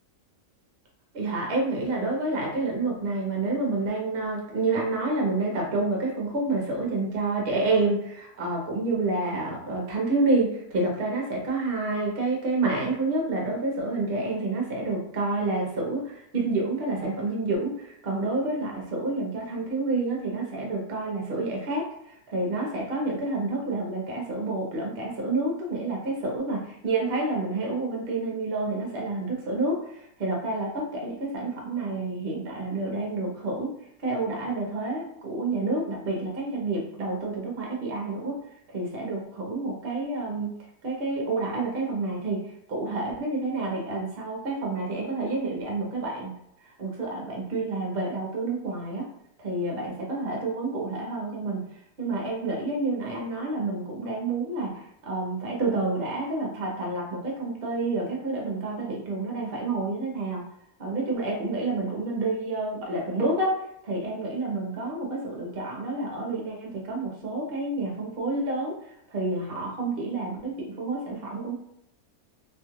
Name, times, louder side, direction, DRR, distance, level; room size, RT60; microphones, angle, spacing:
voice 1, 1.1-21.9 22.3-29.9 30.2-33.8 34.0-38.4 38.7-40.6 40.8-42.4 42.7-46.3 46.8-49.1 49.4-51.6 52.0-54.7 55.0-60.4 60.8-63.6 63.8-68.8 69.1-71.5, right 2 dB, 50° right, -1 dB, 0.8 m, -29 dB
2.8 x 2.3 x 3.0 m, 0.75 s
omnidirectional pair, 1.6 m